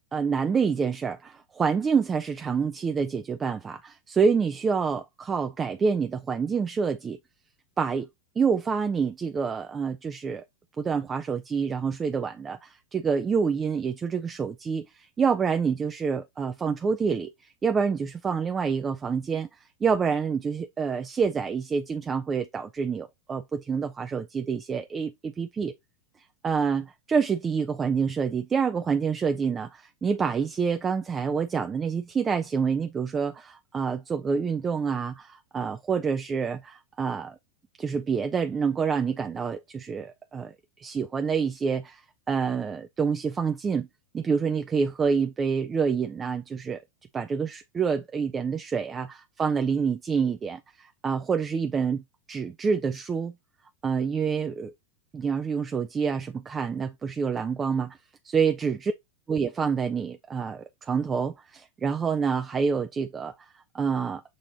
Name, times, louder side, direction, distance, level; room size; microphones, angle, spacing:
voice 1, 0.1-7.2 7.8-8.1 8.4-10.4 10.8-25.7 26.4-37.3 37.8-42.0 42.3-43.9 44.1-46.8 47.1-52.0 52.3-53.3 53.8-54.7 55.1-58.0 58.2-58.9 59.3-63.5 63.7-64.2, right 6 dB, 20° right, 0.4 m, -27 dB
7.6 x 2.6 x 2.7 m
figure-of-eight pair, 90°, 0 cm